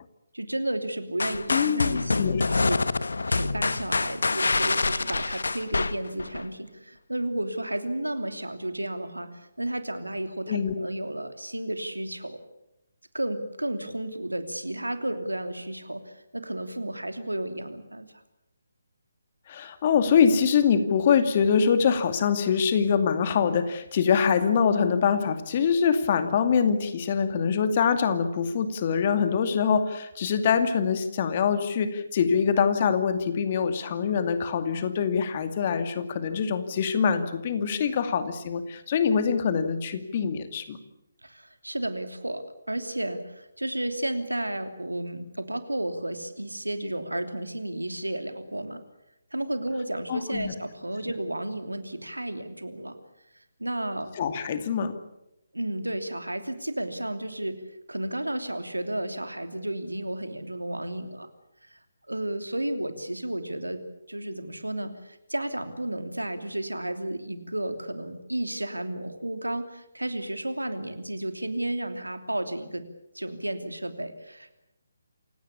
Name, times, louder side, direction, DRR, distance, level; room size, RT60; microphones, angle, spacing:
voice 1, 0.3-2.8 3.3-12.4 13.1-18.1 41.2-48.8 49.3-53.0 53.6-54.1 55.5-57.6 57.9-61.3 61.6-61.8 62.1-63.8 64.1-72.9 73.1-74.5, right 1 dB, 85° right, 8 dB, 3.0 m, -32 dB
sound 1, 1.2-6.5, left 3 dB, 65° left, 1.1 m, -26 dB
voice 2, 1.5-2.5 10.5-10.7 19.5-40.8 50.1-50.5 54.2-55.0, left 6 dB, 35° left, 9 dB, 2.4 m, -24 dB
28.0 x 17.5 x 8.4 m, 0.87 s
figure-of-eight pair, 145°, 0 cm